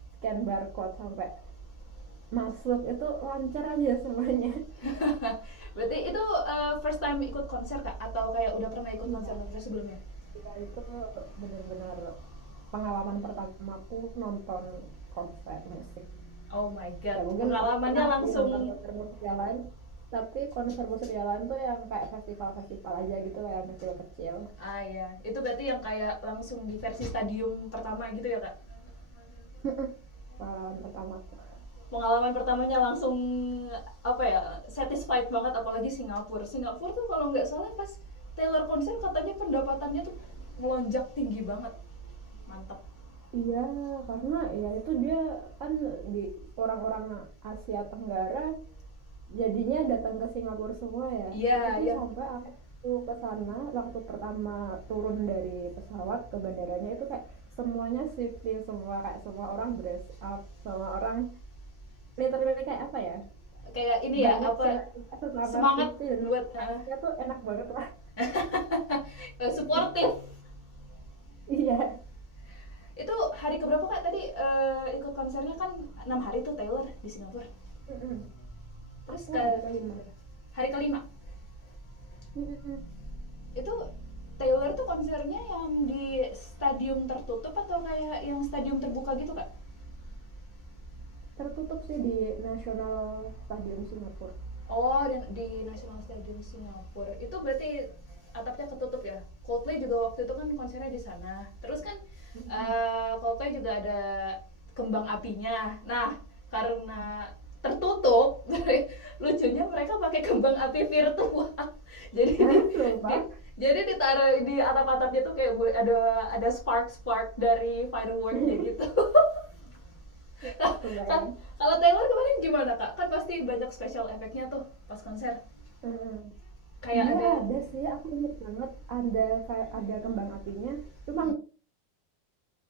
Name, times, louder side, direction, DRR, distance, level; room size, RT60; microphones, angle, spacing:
voice 1, 0.2-1.3 2.3-4.7 9.0-9.4 10.4-12.1 12.7-16.0 17.1-19.7 20.1-24.5 29.6-30.0 30.4-31.2 43.3-48.6 49.3-51.4 51.7-52.5 52.8-57.2 57.6-61.3 62.2-63.3 64.2-64.8 65.2-66.3 66.6-67.9 69.7-69.8 71.5-72.0 77.9-78.3 79.1-80.0 82.3-82.9 91.4-94.3 102.3-102.7 107.0-107.1 112.4-113.3 118.3-118.8 120.4-120.5 120.8-121.3 125.8-126.3 126.9-130.8 131.1-131.3, right 7 dB, 85° right, 3 dB, 0.6 m, -33 dB
voice 2, 4.8-5.3 5.8-9.9 16.5-18.7 24.6-28.5 31.9-33.8 34.0-37.7 38.4-40.0 40.6-41.7 42.5-42.6 51.3-52.5 63.7-64.7 65.5-65.9 66.2-66.8 68.2-70.2 73.1-76.9 77.1-77.3 79.1-79.6 80.0-80.1 80.6-81.0 83.7-83.9 84.4-86.3 86.6-87.2 87.7-89.2 94.7-97.8 99.0-99.2 99.5-102.0 102.5-104.3 104.8-106.1 106.5-107.3 107.6-111.7 111.9-112.6 113.0-113.2 113.6-118.6 119.0-119.3 120.4-121.2 121.6-124.6 125.0-125.3 126.8-127.5 131.2-131.3, equal, 10° left, -4 dB, 0.8 m, -28 dB
3.4 x 2.2 x 2.8 m, 0.34 s
omnidirectional pair, 2.0 m